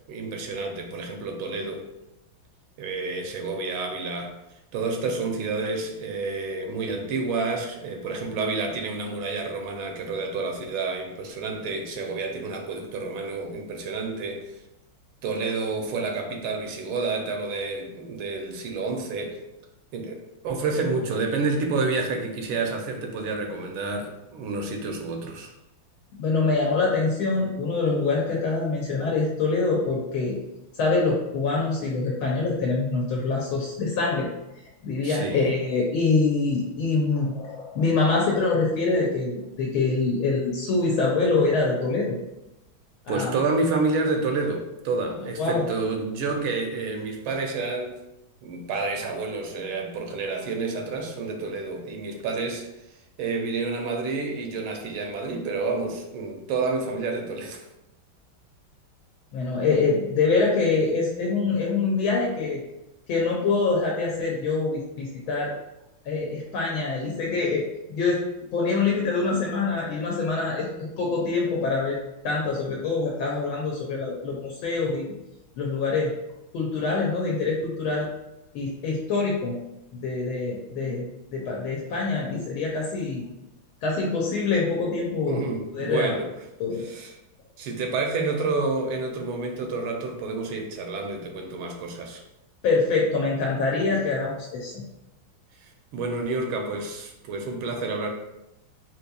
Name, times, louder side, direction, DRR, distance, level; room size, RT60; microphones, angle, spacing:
voice 1, 0.1-1.8 2.8-4.4 4.7-14.6 15.2-19.4 19.9-25.5 35.0-35.6 43.1-48.0 48.4-52.7 53.2-57.7 80.8-81.0 85.3-86.3 86.8-87.1 87.6-92.2 95.6-98.1, right 3 dB, 80° right, 3 dB, 1.4 m, -29 dB
voice 2, 26.2-30.4 30.8-34.3 34.8-42.2 43.1-43.3 45.4-45.6 59.3-62.6 63.1-65.5 66.1-68.2 68.5-70.7 71.0-72.0 72.2-75.1 75.6-76.1 76.5-78.1 78.5-79.6 79.9-81.0 81.3-83.3 83.8-85.4 85.7-86.1 86.6-86.8 92.6-94.8, left 3 dB, 80° left, -2 dB, 1.4 m, -25 dB
4.0 x 2.9 x 2.2 m, 0.92 s
omnidirectional pair, 2.3 m